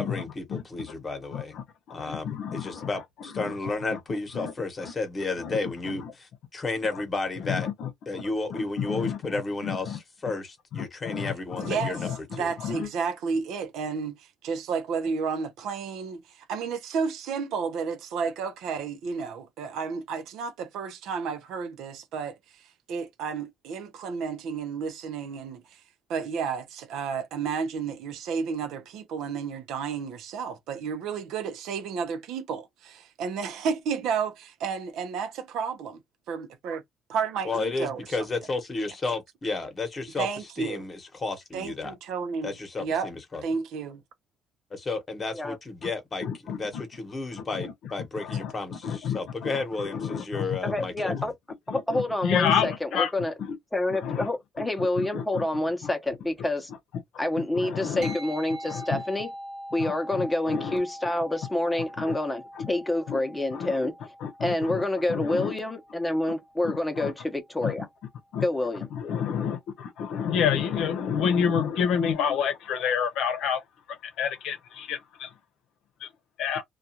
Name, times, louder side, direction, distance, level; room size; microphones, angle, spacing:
voice 1, 0.0-1.5 1.9-7.7 8.1-12.5 37.4-40.3 40.6-41.9 42.4-43.4 44.7-51.3, left 3 dB, 25° left, 1.0 m, -32 dB
voice 2, 0.5-1.0 1.3-2.9 3.3-3.5 3.9-4.5 4.8-4.9 5.4-5.6 5.8-6.1 7.4-7.9 8.1-8.2 8.5-9.2 9.6-10.0 10.7-12.2 12.6-12.9 46.2-46.8 47.5-47.7 48.2-48.5 48.8-51.2 51.7-53.1 53.4-53.6 54.0-54.3 55.0-55.4 57.5-58.1 58.7-59.0 59.8-60.8 62.0-62.2 62.6-62.7 63.1-63.2 63.5-63.8 64.2-64.8 65.1-65.5 66.3-66.4 66.6-67.1 67.6-67.7 68.3-68.4 68.9-73.6 73.9-75.3 76.0-76.1 76.4-76.6, left 7 dB, 75° left, 0.7 m, -30 dB
voice 3, 11.6-12.0 12.3-22.4 22.9-25.8 26.1-36.0 36.3-36.8 37.1-38.0 40.2-40.8 41.5-43.1 43.4-44.0, right 6 dB, 80° right, 0.6 m, -32 dB
voice 4, 50.6-51.3 51.7-53.3 53.7-56.7 57.2-59.3 59.7-63.9 64.4-67.9 68.4-68.9, left 1 dB, 10° left, 0.8 m, -28 dB
sound 1, 58.0-67.7, equal, 45° right, 1.0 m, -43 dB
2.3 x 2.3 x 2.8 m
cardioid pair, 115°, 0 cm